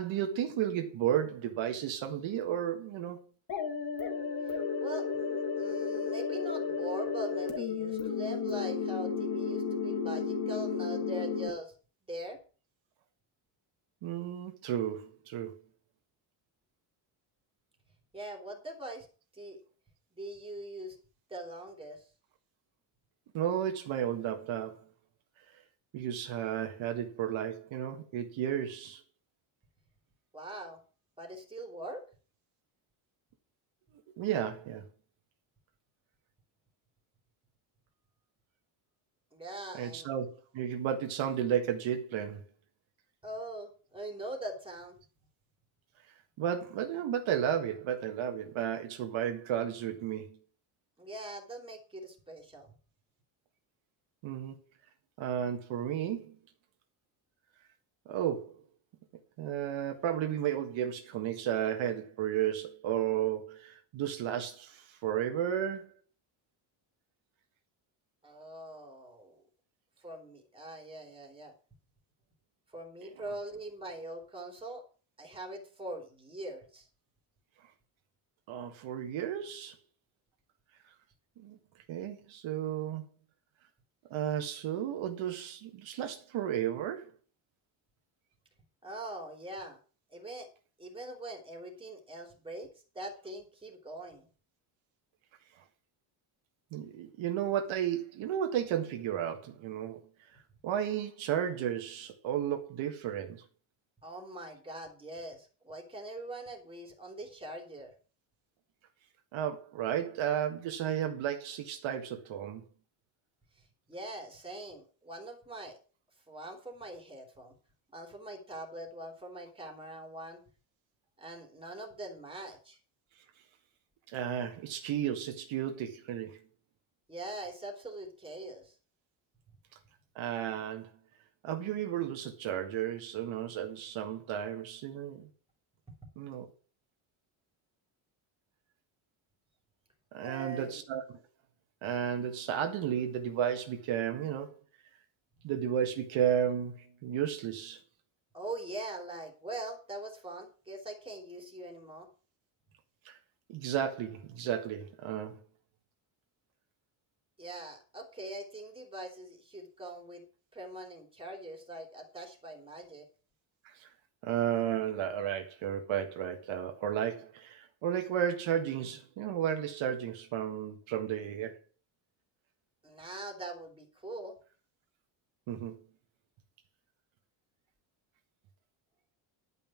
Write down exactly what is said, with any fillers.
Do you think we'll get bored of devices someday, or you know? Well, mm, maybe not bored, but maybe used to them, like how T V used to be magical. Now they're just there. Mm, true, true. Yeah, what device did, did you use the longest? No, it's my old laptop because I had it for like you know eight years. Wow, but it still work? Yeah, yeah. Yeah, And it I sound, but it sounded like a jet plane. oh I know that sound. But but yeah, but I love it. But I love it. But it survived college with me. Yeah, that make it special. hmm And for me, oh, uh, probably my old games connects. I had it for years. Or those last forever. Oh, for me, ah, yeah, yeah, yeah. For me, probably my old console. I have it for years. Uh, for years. Okay, so uh, so oh, those those last forever. Oh yeah, even even when everything else breaks, that thing keep going. You know what I you know what I can figure out. You know why chargers all look different. Oh my God, yes. Why can everyone agrees on the charger? Uh, right? Uh, because I have like six types at home. Yeah, same. One of my one for my headphone, one for my tablet, one for my camera, and one, and none of them match. Uh, it's chaos. It's chaotic, really. Yeah, it's absolute chaos. And have you ever lose a charger? You know, and sometimes you know, you know and Uh, that's uh, and that suddenly the device became, you know, the device became useless. oh yeah, like well, that was fun. Guess I can't use you anymore. Exactly, exactly. Uh, Yeah, okay. I think devices should come with permanent chargers, like attached by magic. uh, li- right, you're quite right. Uh, or like, or like wire chargings, you know, wireless chargings from from the air. Now that would be cool. hmm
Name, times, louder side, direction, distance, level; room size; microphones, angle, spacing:
voice 1, 0.0-3.2 14.0-15.6 23.3-24.8 25.9-29.0 34.2-34.8 39.7-42.4 46.4-50.4 54.2-54.5 55.2-56.4 58.1-58.6 59.4-65.9 78.5-79.8 81.4-81.6 81.9-83.0 84.1-87.1 96.7-100.0 100.6-103.4 109.3-112.6 124.1-126.4 130.2-130.9 131.4-135.3 136.2-136.5 140.1-141.2 141.8-144.6 145.4-147.8 153.1-153.2 153.5-155.4 163.7-163.9 164.2-171.6 175.5-175.8, right 10 dB, 75° right, 1.7 m, -33 dB
sound 1, 3.5-11.5, left 5 dB, 45° left, 2.3 m, -33 dB
voice 2, 4.4-11.7 12.1-12.4 18.1-19.1 19.3-19.6 20.1-21.0 21.3-22.1 30.3-30.8 31.2-32.0 39.3-40.1 43.2-45.0 51.0-52.7 68.2-69.4 70.0-71.5 72.7-74.8 75.2-76.9 88.8-89.8 90.1-90.5 90.8-92.7 92.9-94.3 104.0-107.9 113.5-115.8 116.3-117.5 117.9-120.4 121.2-122.8 127.1-128.8 140.2-140.8 148.3-152.1 157.4-160.2 160.5-163.0 172.8-174.4, right 1 dB, 10° right, 3.2 m, -43 dB
11.5 x 5.6 x 7.2 m
cardioid pair, 160°, 48 cm